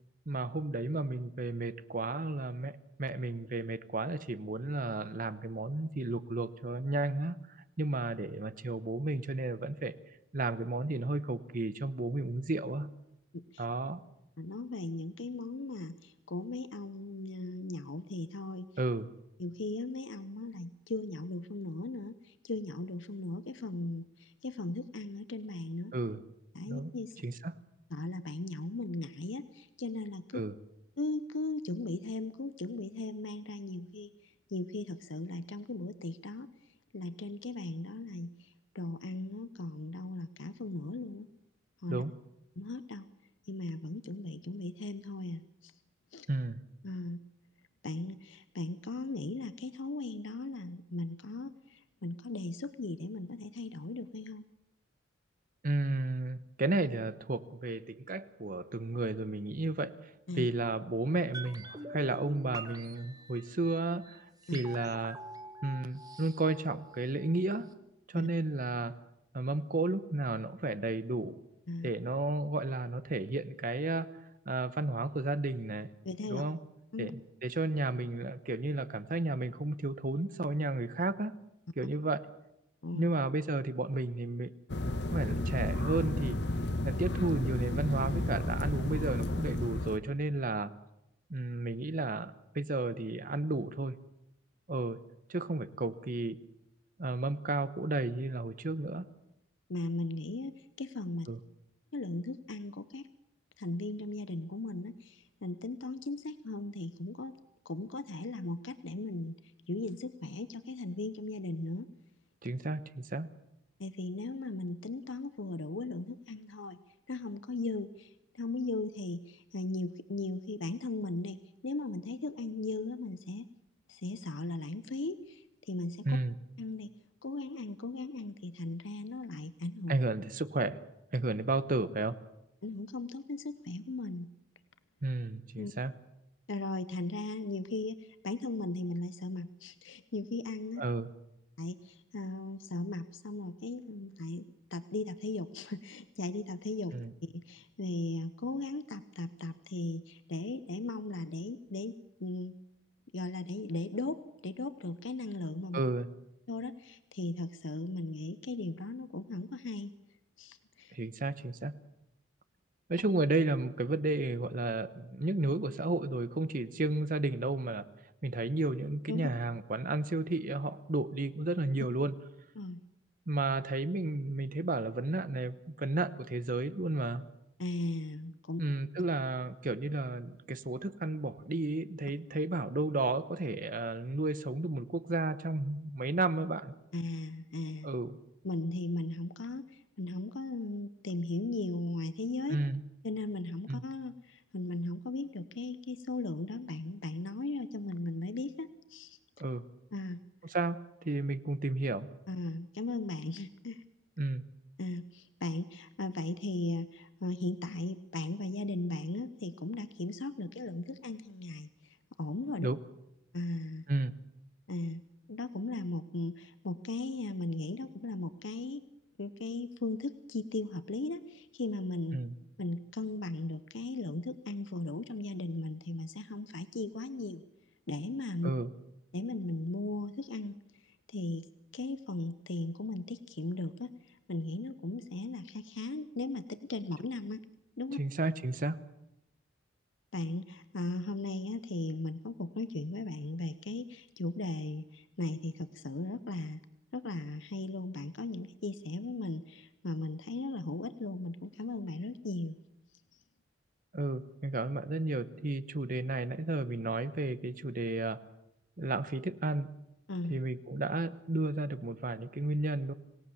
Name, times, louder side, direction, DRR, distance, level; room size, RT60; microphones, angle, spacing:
voice 1, 0.3-7.4 7.8-9.9 10.3-12.9 13.6-14.0 18.8-19.1 25.9-26.2 26.7-26.9 27.2-27.5 30.3-30.5 41.9-42.1 46.3-46.6 55.6-59.9 60.3-64.3 64.5-65.2 65.6-67.7 68.1-68.9 69.3-71.4 71.8-74.2 74.5-75.9 76.3-76.6 77.0-81.3 81.8-82.2 82.9-84.5 85.1-86.4 86.8-90.7 91.3-94.0 94.7-95.0 95.3-96.4 97.0-99.1 101.3-101.4 112.4-113.3 126.0-126.3 129.9-130.8 131.1-132.1 135.0-135.9 140.8-141.1 146.9-147.1 155.7-156.1 160.9-161.7 162.9-167.8 168.2-172.1 173.3-177.2 178.6-186.7 187.8-188.2 192.5-192.8 193.7-193.8 199.4-199.6 200.4-202.1 204.2-204.4 212.6-212.8 213.9-214.1 222.1-222.3 228.4-228.7 238.0-238.8 253.9-258.2 258.8-259.7 260.3-262.9, right 2 dB, 45° right, 14 dB, 1.0 m, -33 dB
voice 2, 13.3-13.7 14.4-18.7 19.4-25.9 26.5-27.2 27.9-30.4 31.0-36.5 36.9-41.3 41.8-42.0 42.6-43.0 43.5-45.7 46.1-46.3 46.8-47.2 47.8-54.4 60.3-60.5 64.5-64.6 68.2-68.3 71.7-71.9 76.0-76.4 76.9-77.1 82.8-83.1 99.7-101.3 101.9-103.1 103.6-107.3 107.6-109.4 109.7-111.9 113.8-116.8 117.1-121.4 121.6-123.4 123.9-126.2 126.6-126.9 127.2-129.9 132.6-134.3 135.6-135.7 136.5-140.8 141.6-147.0 147.2-151.9 152.2-152.6 153.1-154.2 154.4-155.8 156.5-159.9 160.4-161.0 169.1-169.2 172.6-172.8 177.6-178.6 186.9-187.9 188.4-192.6 193.0-199.2 199.9-200.2 202.3-203.8 204.8-212.7 213.3-213.8 214.7-215.0 215.3-218.8 219.2-222.2 222.6-227.4 227.9-228.5 229.1-230.5 230.8-231.5 231.7-237.4 237.8-238.0 240.1-246.6 246.9-252.6 260.1-260.4, left 2 dB, 80° left, 13 dB, 0.8 m, -37 dB
sound 1, 61.3-67.4 67.7-67.8, right 3 dB, 20° right, 1.5 m, -46 dB
sound 2, 84.7-90.0, left 1 dB, 60° left, 1.3 m, -32 dB
26.5 x 17.5 x 7.2 m, 0.84 s
head